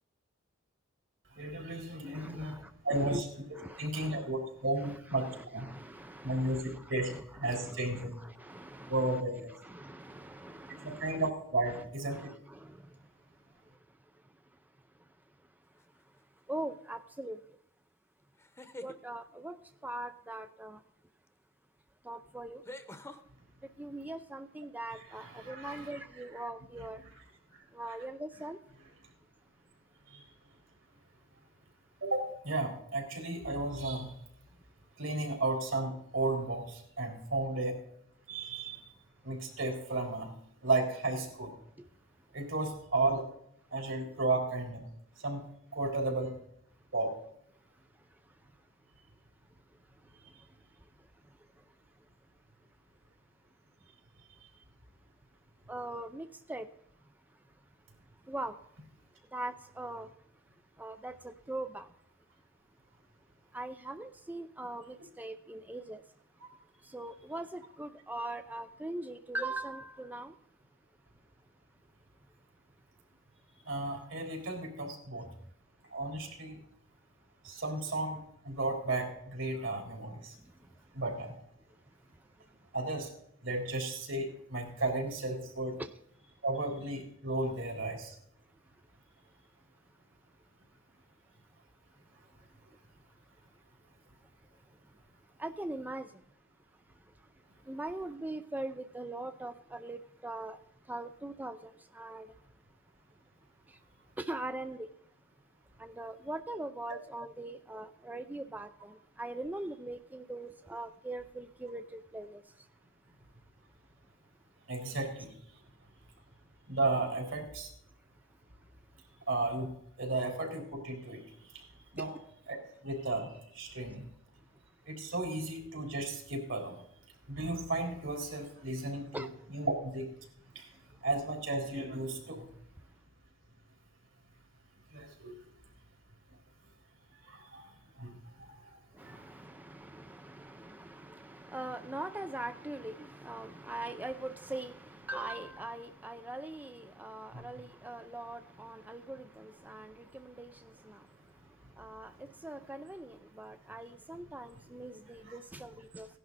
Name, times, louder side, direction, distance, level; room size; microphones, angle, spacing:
voice 1, 1.4-2.6 2.8-3.3 3.8-5.7 6.2-7.1 7.3-8.1 8.9-9.5 10.8-12.3 25.2-26.0 27.8-28.0 30.1-30.2 32.0-34.1 35.0-37.8 38.3-38.8 39.2-40.3 40.6-41.5 42.3-43.2 43.7-44.8 45.2-45.4 45.7-46.3 46.9-47.1 73.7-75.2 75.9-76.6 77.4-78.2 78.5-80.3 80.9-81.3 82.7-83.1 83.4-85.8 86.4-88.1 114.7-115.3 116.7-117.7 119.3-119.7 120.0-121.2 121.9-122.1 122.5-122.6 122.8-124.0 124.9-126.7 127.3-130.1 130.6-130.7 131.0-132.5 134.9-135.3 137.3-137.6 138.0-138.1 139.1-139.2 147.3-147.4 155.3-155.4, right 2 dB, 70° right, 3.9 m, -33 dB
voice 2, 2.1-3.2 3.6-4.2 4.8-5.0 5.2-9.2 9.6-11.2 12.1-12.8 16.5-17.4 18.8-19.6 19.8-20.8 22.1-22.6 23.8-27.0 27.7-28.6 55.7-56.7 58.3-58.6 59.3-60.1 60.8-61.9 63.5-66.0 66.9-70.3 85.8-85.9 95.4-96.1 97.7-100.6 100.9-102.3 104.2-104.9 105.8-108.9 109.2-112.4 122.0-122.1 129.1-129.3 139.0-151.0 151.8-156.1, right 1 dB, 10° right, 0.5 m, -41 dB
Guy Giggle, 15.8-16.2 18.3-19.0 21.3-21.4 22.6-23.2, left 1 dB, 15° left, 1.0 m, -46 dB
16.5 x 11.0 x 4.0 m
head